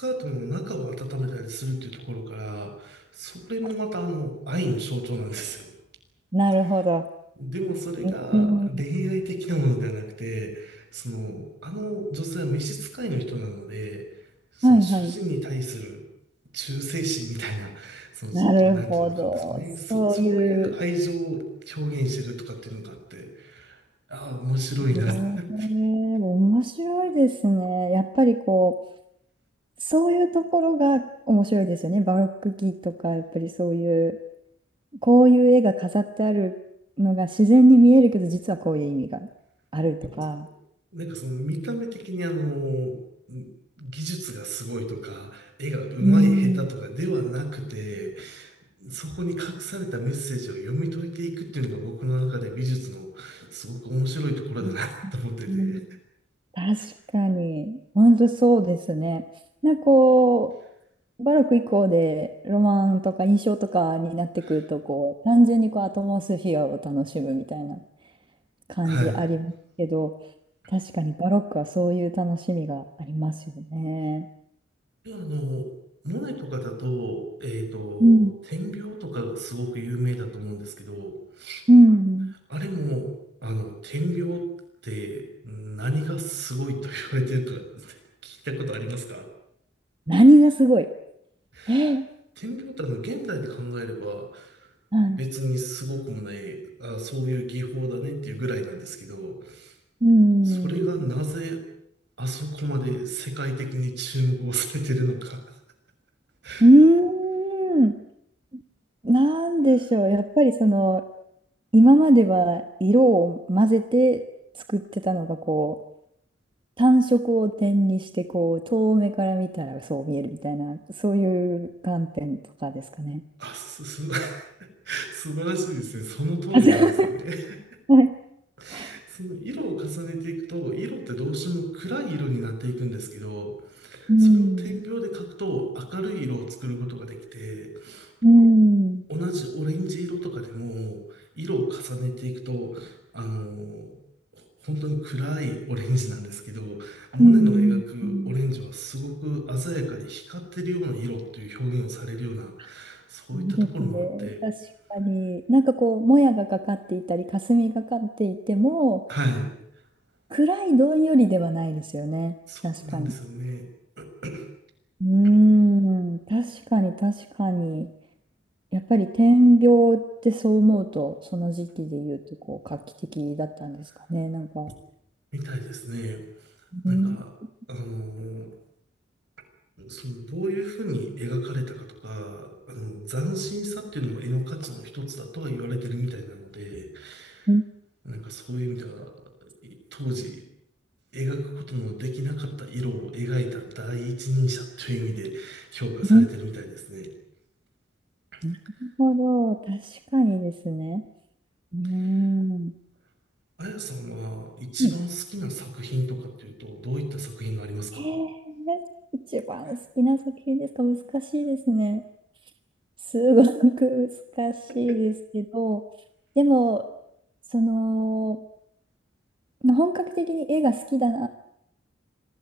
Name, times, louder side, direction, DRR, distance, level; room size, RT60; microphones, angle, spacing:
voice 1, 0.0-5.7 7.4-14.0 14.5-16.0 16.5-23.8 24.1-25.7 40.0-40.5 40.9-43.0 43.3-43.5 43.8-55.8 64.5-64.6 68.8-69.2 75.0-75.7 76.0-81.6 82.5-83.1 83.4-84.4 84.8-89.2 91.5-91.9 92.4-94.6 95.2-99.7 100.5-101.6 102.2-105.4 106.4-106.7 123.4-124.5 124.9-127.6 128.6-138.1 139.1-143.9 144.3-154.4 159.1-159.5 162.5-163.6 164.0-164.4 175.3-176.2 176.9-177.3 177.7-178.5 179.8-187.5 188.0-189.1 189.9-190.4 191.1-197.1 198.3-198.4 201.8-202.1 203.6-208.2 214.9-215.0, right 1 dB, 65° right, 6 dB, 6.6 m, -31 dB
voice 2, 6.3-7.1 8.0-8.8 14.6-15.1 18.3-19.6 19.9-20.7 24.9-28.7 29.8-34.2 35.0-36.5 37.0-39.3 39.7-40.5 46.0-46.7 55.5-55.8 56.5-59.2 59.6-60.5 61.2-67.8 68.7-69.5 69.8-70.1 70.7-74.3 78.0-78.3 81.7-82.3 90.1-90.9 91.7-92.1 94.9-95.2 100.0-100.9 106.6-108.0 108.5-108.6 109.0-111.0 111.7-114.2 114.7-115.8 116.8-123.2 126.5-127.1 127.9-128.2 128.7-129.0 134.1-134.8 138.2-139.0 147.2-148.3 153.3-154.5 154.9-159.0 160.3-162.4 162.6-163.1 165.0-167.9 168.7-172.2 172.5-172.8 173.1-174.7 176.7-177.2 187.5-187.6 196.1-196.3 198.4-201.0 201.7-202.7 204.8-204.9 207.9-208.8 209.1-212.0 213.1-215.8 216.4-216.8 217.5-218.4 219.6-221.3, right 1 dB, 25° right, 9 dB, 1.2 m, -21 dB
27.0 x 19.5 x 9.5 m, 0.73 s
head